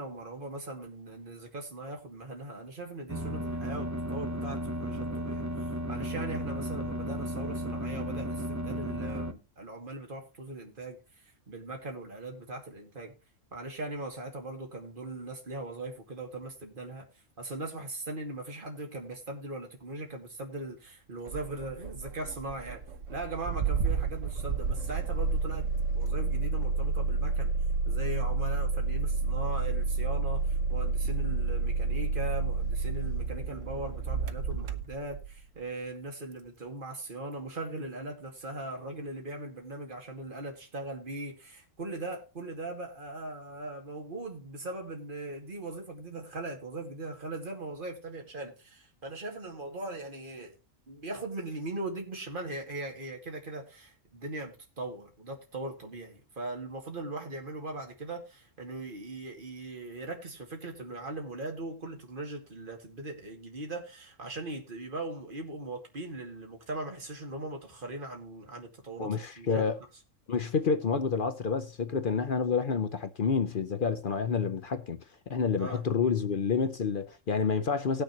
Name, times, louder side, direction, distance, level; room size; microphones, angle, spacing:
voice 1, 0.0-5.4 5.9-11.0 11.5-13.1 13.5-17.1 17.4-22.8 23.1-25.7 25.9-27.5 27.8-50.5 50.9-69.7 75.6-75.8, right 2 dB, 40° right, 2.4 m, -39 dB
sound 1, 3.1-9.3, equal, 20° right, 0.6 m, -34 dB
Engine starting, 21.3-35.4, right 3 dB, 75° right, 1.2 m, -30 dB
voice 2, 69.0-69.8 70.3-75.0 75.3-78.0, left 5 dB, 50° left, 0.7 m, -29 dB
19.0 x 6.6 x 2.9 m
omnidirectional pair, 1.3 m